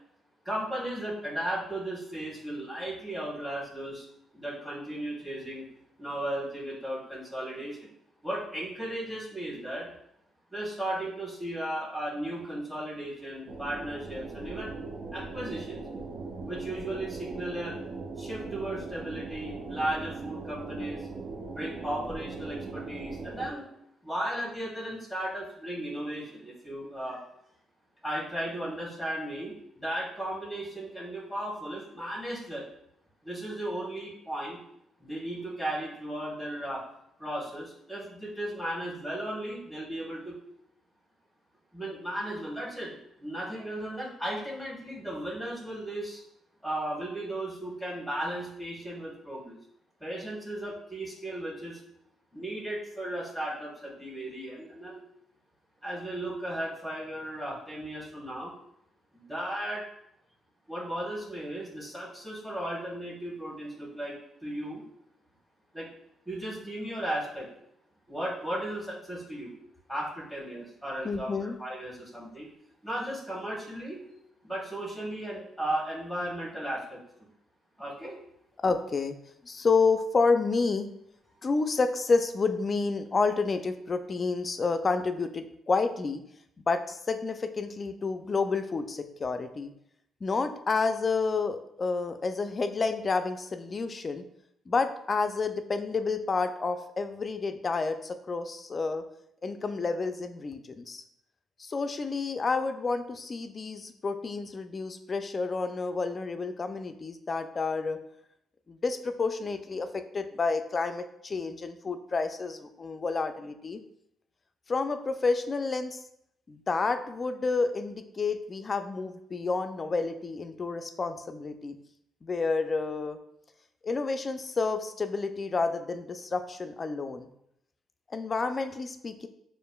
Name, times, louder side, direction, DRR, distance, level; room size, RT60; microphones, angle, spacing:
voice 1, 0.4-4.1 4.3-5.7 6.0-7.9 8.2-9.9 10.5-14.7 15.1-15.8 16.4-17.8 18.2-21.1 21.5-23.7 24.0-27.2 28.0-32.7 33.2-34.6 35.0-36.8 37.2-40.3 41.7-46.2 46.6-49.6 50.0-51.8 52.3-55.0 55.8-58.5 59.1-59.9 60.7-64.1 64.4-64.8 65.7-65.9 66.3-67.5 68.1-69.5 69.9-72.5 72.8-74.0 74.4-77.0 77.8-78.2, right 1 dB, 10° right, -6 dB, 1.2 m, -35 dB
sound 1, 13.5-23.5, right 3 dB, 50° right, 0.4 m, -40 dB
voice 2, 71.0-71.6 78.6-79.2 79.4-80.9 81.4-86.2 86.7-89.7 90.2-94.2 94.7-99.0 99.4-101.0 101.6-108.0 108.7-113.8 114.7-116.0 116.5-121.8 122.2-123.2 123.8-127.3 128.1-129.3, left 4 dB, 35° left, 8 dB, 0.4 m, -29 dB
6.4 x 2.5 x 2.3 m, 0.77 s
cardioid pair, 90°, 0 cm